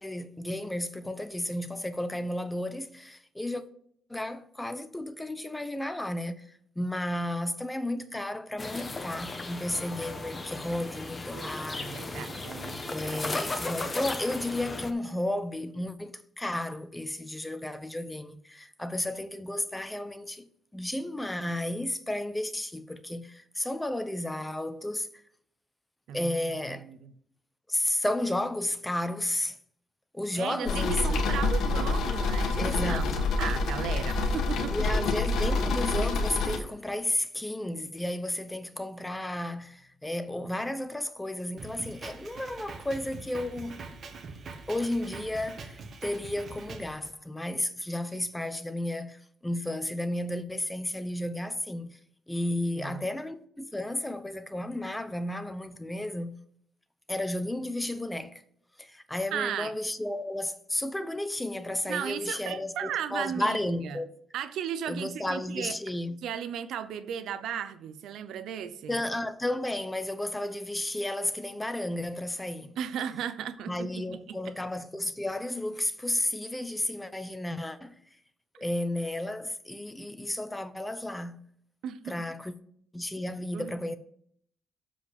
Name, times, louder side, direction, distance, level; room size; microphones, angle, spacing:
voice 1, 0.0-3.6 4.1-12.3 12.9-25.2 26.1-26.9 27.7-29.6 30.1-31.2 32.6-33.0 34.7-43.8 44.7-52.0 52.3-56.4 57.1-58.4 58.8-64.1 64.9-66.2 68.9-72.7 73.7-78.0 78.6-81.4 82.1-82.5 82.9-84.0, left 1 dB, 10° left, 0.7 m, -33 dB
sound 1, 8.6-14.9, left 2 dB, 25° left, 1.1 m, -36 dB
voice 2, 11.3-13.4 26.1-26.3 26.7-27.1 30.3-34.8 52.7-53.0 59.3-59.7 61.8-64.0 64.3-65.8 66.2-69.0 72.8-74.4 81.8-82.2 83.5-83.8, right 9 dB, 80° right, 0.7 m, -36 dB
sound 2, 30.7-36.6, left 3 dB, 75° left, 1.4 m, -27 dB
Drum kit, 41.6-46.9, right 4 dB, 50° right, 1.5 m, -43 dB
7.2 x 5.1 x 6.8 m
cardioid pair, 90°, 0 cm